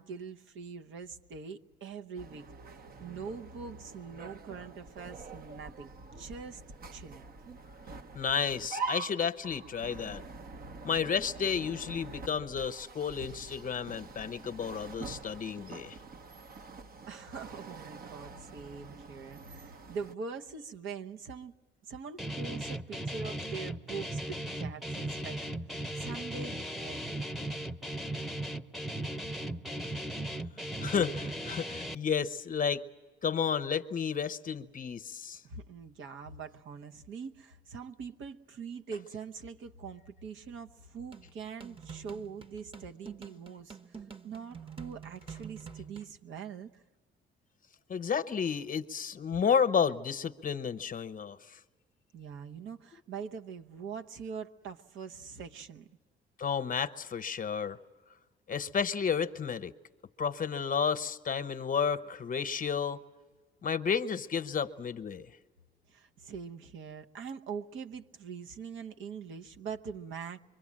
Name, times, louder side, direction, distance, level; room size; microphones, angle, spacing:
voice 1, 0.0-2.4 3.0-6.6 6.9-7.2 17.1-21.6 21.8-25.5 25.7-27.2 35.4-46.8 52.1-55.9 65.9-70.4, right 6 dB, 75° right, 1.0 m, -43 dB
sound 1, 2.2-20.1, right 4 dB, 50° right, 0.9 m, -45 dB
voice 2, 8.1-10.2 10.8-16.0 30.8-32.8 33.2-35.4 47.9-51.4 56.4-57.8 58.5-59.7 60.2-63.0 63.6-65.3, left 6 dB, 45° left, 0.9 m, -31 dB
Guitar, 22.2-32.0, right 1 dB, ahead, 0.9 m, -37 dB
sound 2, 41.1-46.1, right 6 dB, 25° right, 1.0 m, -47 dB
25.0 x 23.5 x 7.5 m
cardioid pair, 90°, 20 cm